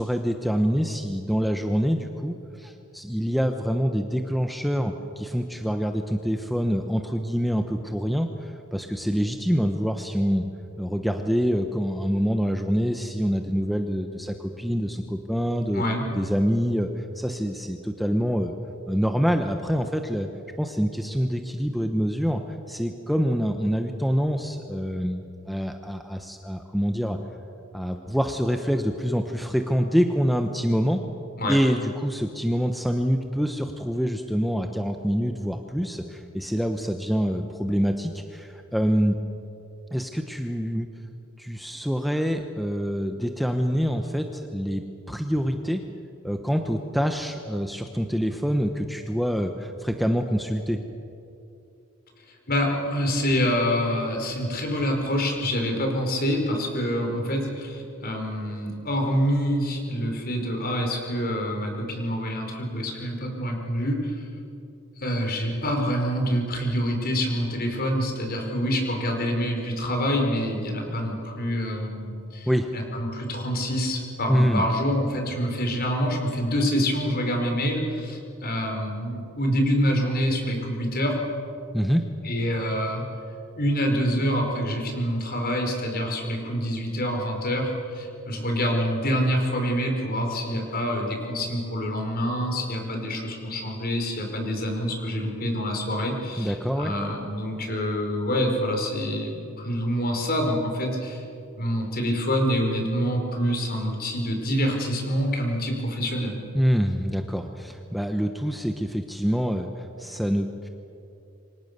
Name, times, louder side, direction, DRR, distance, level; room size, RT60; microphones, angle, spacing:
voice 1, 0.0-10.5 10.8-15.8 16.1-18.5 18.9-20.3 20.6-27.2 27.7-31.0 31.5-39.1 39.9-40.9 41.4-44.8 45.1-45.8 46.2-50.8 72.5-72.7 74.3-74.6 81.7-82.0 96.4-96.9 106.5-110.7, equal, ahead, 5 dB, 1.0 m, -26 dB
voice 2, 52.5-64.2 65.0-81.2 82.2-83.0 83.6-101.2 101.6-106.3, equal, 45° left, 2 dB, 4.8 m, -26 dB
28.0 x 24.5 x 6.8 m, 2.7 s
head